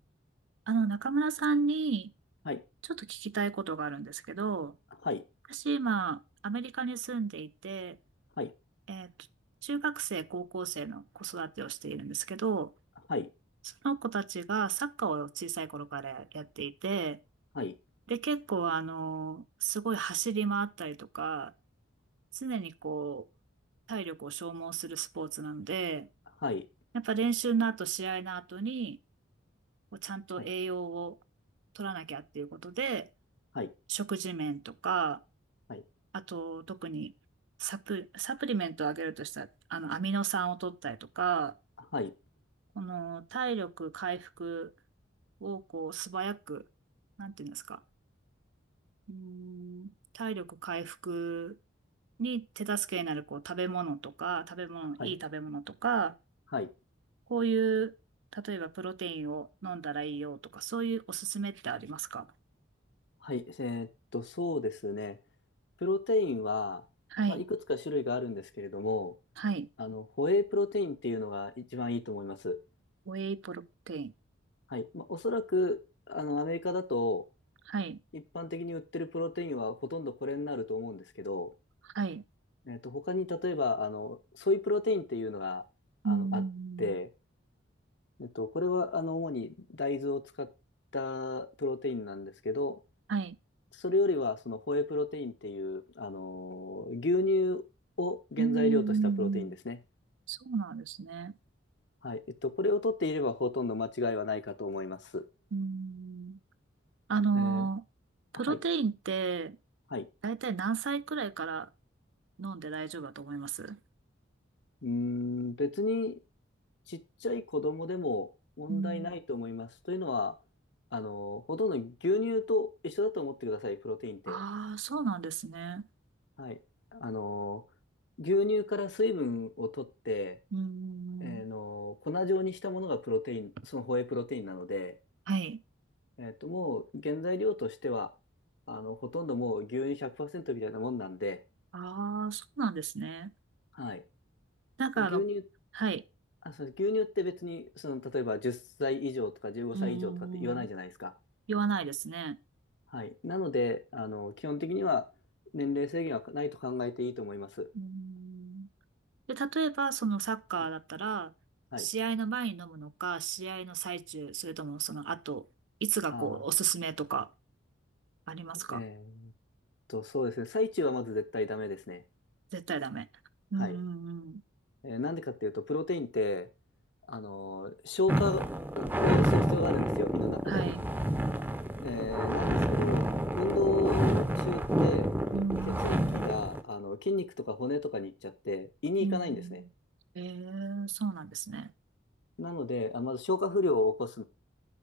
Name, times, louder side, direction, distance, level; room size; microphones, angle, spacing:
voice 1, 0.7-2.1 3.0-4.8 5.5-8.0 8.9-9.1 9.6-12.7 13.6-17.2 18.1-21.5 22.3-23.3 23.9-26.1 26.9-29.0 29.9-31.2 31.7-33.1 33.9-35.2 36.1-37.1 37.6-41.5 42.7-44.7 45.4-46.6 47.2-47.8 49.1-51.6 52.2-56.2 57.3-57.9 58.3-62.3 67.1-67.4 69.4-69.7 73.1-74.1 77.7-78.0 81.9-82.2 86.0-87.0 93.1-93.4 98.4-99.6 100.3-101.3 105.5-106.4 107.1-107.8 108.3-109.6 110.2-111.7 112.4-113.8 118.7-119.1 124.3-125.9 130.5-131.5 135.3-135.6 141.7-143.3 144.8-145.2 145.7-146.0 149.7-150.7 151.5-152.4 157.7-158.7 159.3-161.3 161.8-165.5 165.8-167.3 168.3-168.8 172.5-173.1 173.5-174.4 180.5-180.8 185.3-186.2 189.0-189.7 190.1-191.7, right 5 dB, 70° right, 0.5 m, -33 dB
voice 2, 63.2-65.2 65.8-66.8 67.3-69.1 69.8-72.6 74.7-75.8 76.1-77.2 78.1-81.5 82.6-85.6 86.0-86.4 86.8-87.1 88.2-90.5 90.9-92.8 93.7-97.6 98.0-98.8 99.2-99.8 102.0-105.2 107.4-107.7 108.5-108.6 109.9-110.1 114.8-116.2 116.9-118.3 118.6-120.3 120.9-124.4 126.4-126.6 126.9-127.6 128.2-130.4 131.2-135.0 136.2-138.1 138.7-141.4 143.7-144.0 145.0-145.4 146.4-150.1 150.4-151.1 152.9-155.0 155.5-157.7 161.7-161.9 166.1-166.4 168.5-169.3 169.9-172.0 173.6-173.8 174.8-176.5 177.1-178.4 178.8-180.6 181.8-183.0 183.4-185.1 185.7-189.6 192.4-194.2, left 2 dB, 60° left, 0.9 m, -32 dB
sound 1, 178.1-186.6, right 1 dB, 10° right, 0.6 m, -29 dB
10.0 x 5.5 x 4.9 m
head